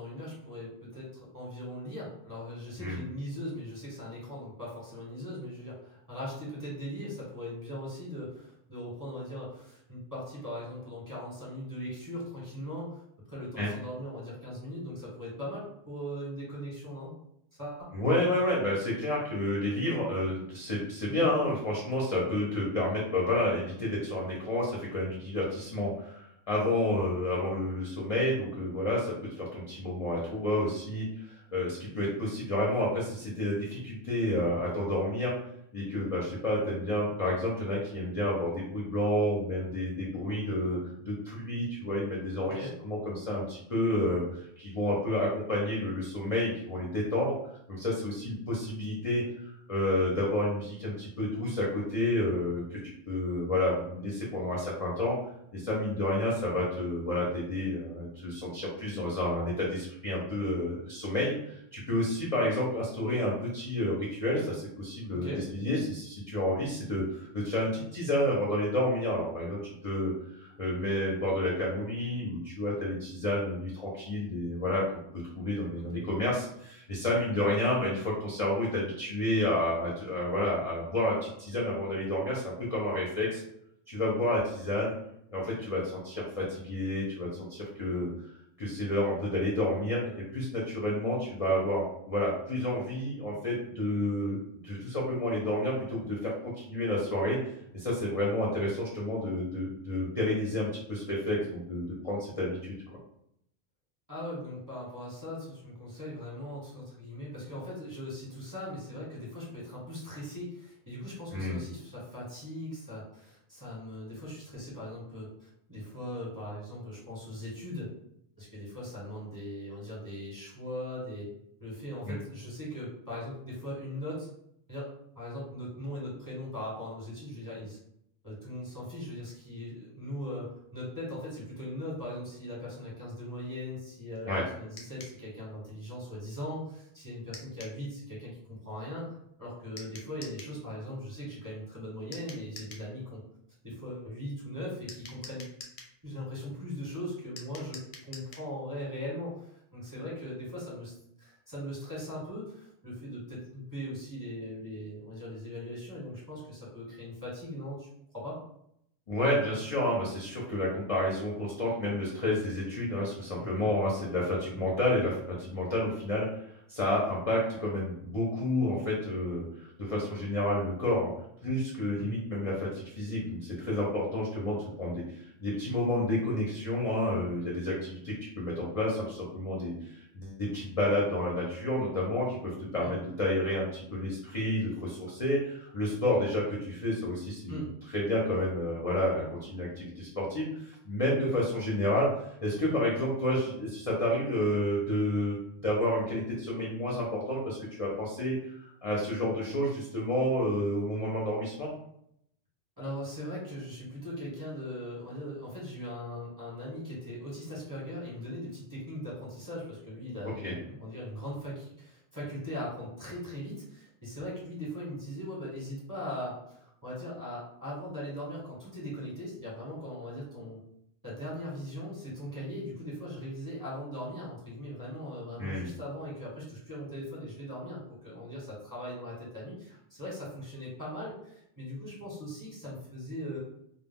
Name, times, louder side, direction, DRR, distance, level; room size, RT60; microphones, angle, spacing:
voice 1, 0.0-13.0 13.3-17.1 17.6-17.9 21.1-21.3 42.4-42.7 65.1-65.4 75.9-76.1 104.1-117.9 118.4-121.3 121.6-124.3 124.7-124.9 125.2-127.8 128.2-139.1 139.4-143.2 143.6-145.5 146.0-147.8 148.1-150.9 151.2-157.9 158.1-158.4 163.3-163.7 172.0-172.1 182.7-182.9 187.5-187.7 202.8-220.6 221.0-233.4, left 1 dB, 20° right, -7 dB, 0.9 m, -40 dB
voice 2, 17.9-35.3 35.7-40.8 41.0-47.4 47.7-55.2 55.5-65.3 65.5-74.8 75.1-83.4 83.9-84.9 85.3-88.1 88.6-94.4 94.6-97.4 97.7-103.0 111.3-111.6 122.1-122.2 134.3-134.4 159.1-166.3 166.7-171.1 171.4-187.7 187.9-192.1 192.4-201.7 210.4-210.5 225.4-225.7, left 1 dB, 45° left, -4 dB, 0.5 m, -30 dB
sound 1, 134.8-135.2 137.3-137.8 139.8-140.6 142.1-142.9 144.9-146.0 147.4-148.5, left 4 dB, 85° left, 0.9 m, -47 dB
2.2 x 2.0 x 3.4 m, 0.73 s
omnidirectional pair, 1.2 m